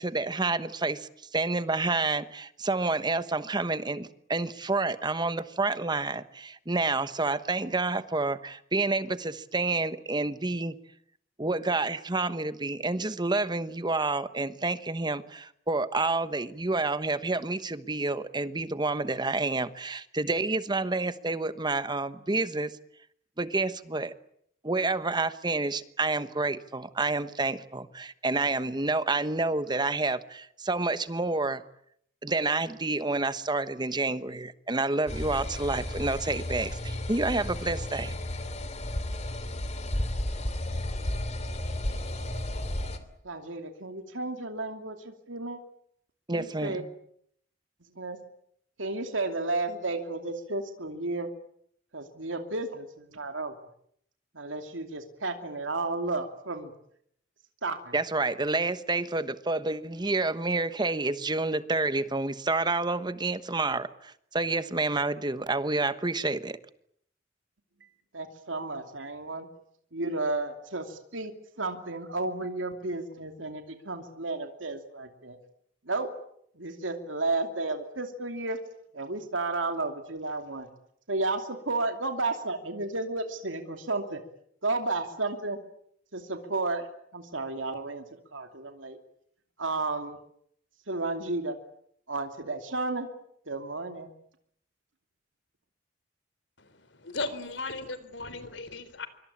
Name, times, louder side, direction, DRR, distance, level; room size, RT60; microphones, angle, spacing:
voice 1, 0.0-10.8 11.4-22.7 23.4-24.1 24.6-31.6 32.2-38.1 46.3-46.9 57.9-66.6, right 3 dB, 25° right, 13 dB, 1.1 m, -29 dB
sound 1, 35.1-43.0, left 1 dB, 35° left, 3.0 m, -33 dB
voice 2, 43.2-45.6 46.3-46.8 47.9-48.2 48.8-51.3 51.9-53.5 54.3-56.7 57.6-58.0 67.8-67.9 68.1-69.5 69.9-71.3 71.6-75.4 75.8-76.1 76.5-78.6 78.9-80.7 81.1-84.2 84.6-85.6 86.1-86.9 87.1-88.0 88.3-89.0 89.6-90.2 90.9-91.6 92.1-93.1 93.5-94.1, right 2 dB, 90° right, 6 dB, 2.8 m, -32 dB
voice 3, 96.6-99.1, left 3 dB, 65° left, 13 dB, 3.8 m, -37 dB
26.0 x 24.0 x 8.7 m, 0.69 s
head